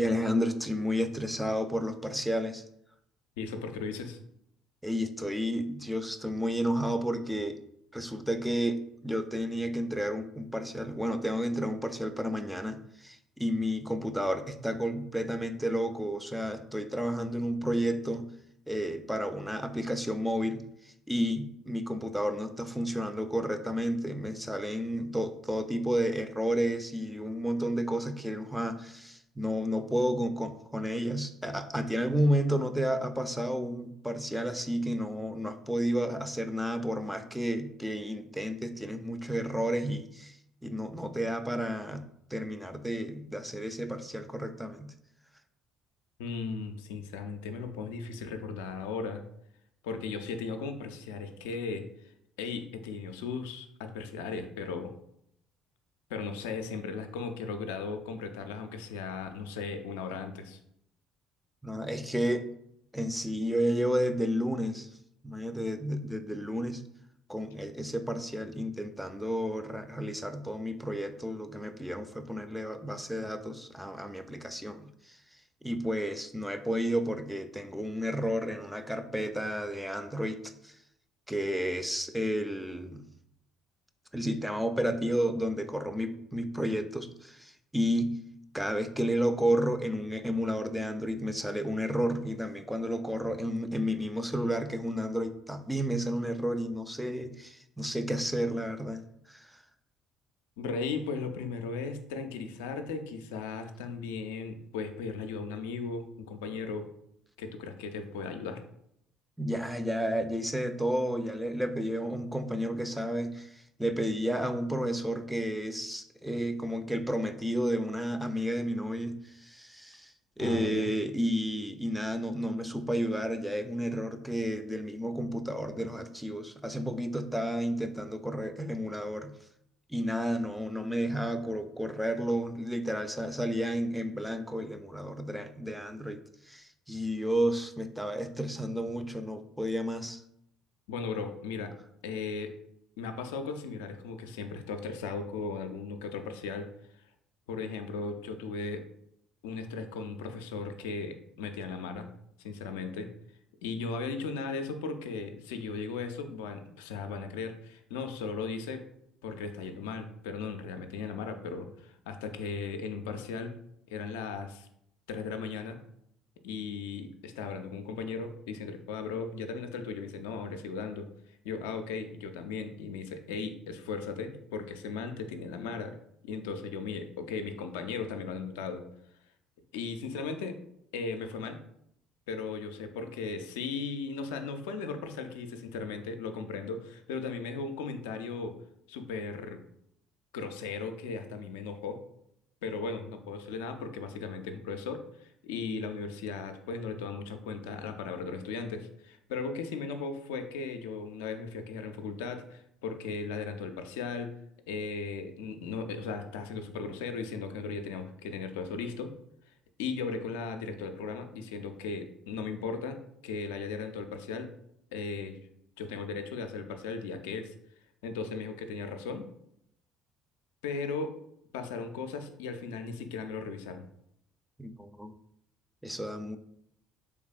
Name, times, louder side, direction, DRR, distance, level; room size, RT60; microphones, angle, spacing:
voice 1, 0.0-2.6 4.8-7.6 7.9-18.3 18.7-44.9 61.6-62.5 62.9-64.9 65.2-66.8 67.3-75.2 75.6-80.8 81.3-83.1 84.1-88.1 88.5-99.0 99.3-99.6 109.4-129.3 129.9-136.2 136.5-140.2 224.6-225.1 225.8-226.4, equal, 5° right, 8 dB, 0.4 m, -31 dB
voice 2, 3.4-4.2 46.2-49.2 49.8-52.1 52.4-54.9 56.1-60.6 100.6-106.9 107.4-108.6 120.4-120.9 140.9-141.7 142.0-142.5 143.0-146.7 147.5-148.8 149.4-152.1 152.4-153.1 153.6-158.8 159.2-163.6 163.9-164.7 165.1-165.8 166.4-171.1 171.4-176.0 176.2-178.8 179.7-180.6 180.9-181.6 182.3-188.6 188.9-189.6 190.3-192.0 192.6-204.3 204.7-209.1 209.8-214.5 214.9-215.4 215.8-217.5 218.0-219.3 220.6-221.2 221.5-223.9, left 4 dB, 75° left, 7 dB, 0.3 m, -37 dB
3.4 x 3.3 x 2.4 m, 0.74 s
hypercardioid pair, 55°, 0 cm